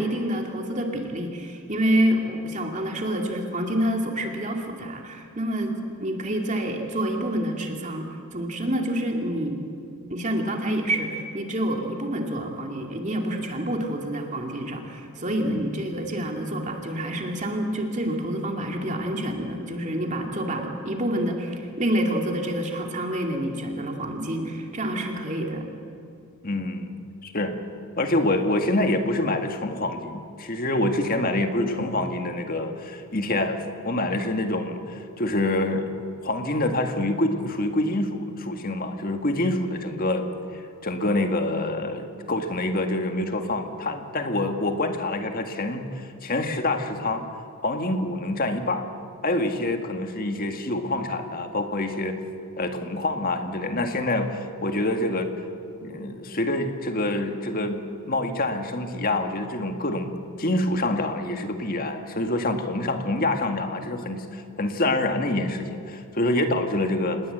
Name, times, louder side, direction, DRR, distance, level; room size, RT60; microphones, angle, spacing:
voice 1, 0.0-9.6 10.1-25.7, right 1 dB, 35° right, 2 dB, 2.5 m, -28 dB
voice 2, 26.4-26.9 27.2-27.6 28.0-35.9 36.2-40.2 40.5-47.2 47.6-48.8 49.2-52.2 52.6-55.3 55.8-60.1 60.4-67.2, left 1 dB, 40° left, 5 dB, 1.9 m, -26 dB
28.0 x 20.0 x 8.1 m, 2.5 s
head